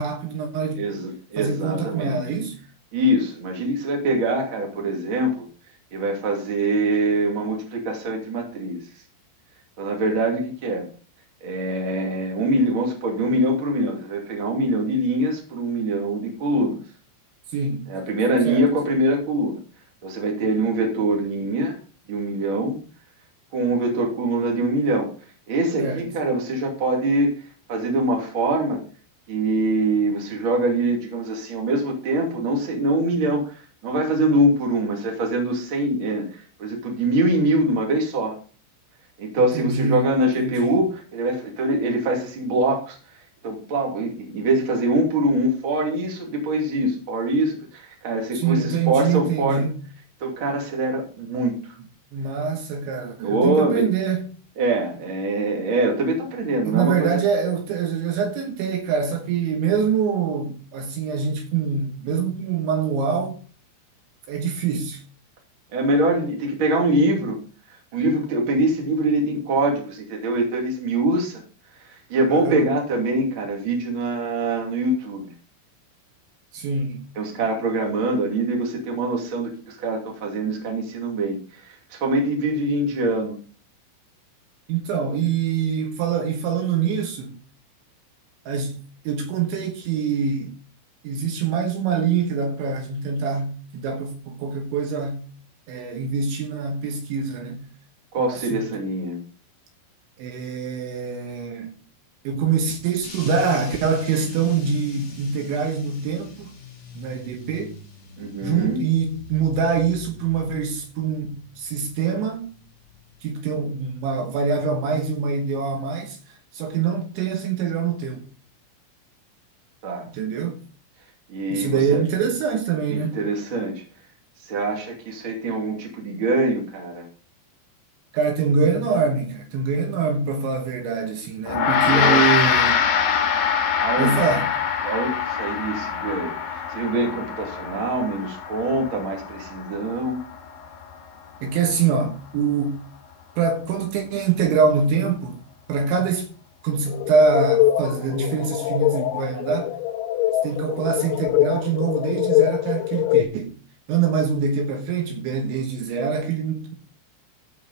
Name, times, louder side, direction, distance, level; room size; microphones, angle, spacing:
voice 1, 0.0-0.9 1.4-2.6 17.5-17.9 18.5-18.7 25.8-26.0 39.4-40.1 40.4-40.8 48.3-49.7 52.1-54.2 56.7-63.4 64.3-65.0 72.3-72.7 76.5-77.1 84.7-87.4 88.5-90.6 91.0-95.2 95.7-97.7 98.2-98.7 100.2-101.7 102.2-106.5 106.9-107.8 108.4-112.5 113.2-118.2 120.1-120.6 121.5-123.2 128.1-132.8 134.0-134.5 141.4-142.8 143.4-145.4 145.7-146.3 146.6-149.7 150.4-153.5 153.9-156.8, right 5 dB, 70° right, 3.4 m, -24 dB
voice 2, 0.7-2.2 2.9-5.5 5.9-8.8 9.8-10.9 11.4-16.8 17.9-19.6 20.0-21.8 22.1-22.8 23.5-25.1 25.5-27.3 27.7-28.8 29.3-38.4 39.2-49.6 50.2-51.7 53.2-53.9 54.6-57.1 65.7-67.4 67.7-71.4 71.8-75.3 77.2-83.3 98.1-99.2 108.2-108.8 119.8-120.1 121.3-122.0 122.9-123.8 124.4-127.0 131.9-132.2 133.8-134.2 134.8-140.2, right 1 dB, 35° right, 2.4 m, -24 dB
sound 1, 103.0-113.2, left 4 dB, 45° left, 1.9 m, -44 dB
Gong, 131.5-141.1, left 7 dB, 70° left, 2.8 m, -24 dB
sound 2, 146.9-153.2, left 14 dB, 90° left, 3.3 m, -23 dB
15.0 x 5.5 x 4.0 m
omnidirectional pair, 5.9 m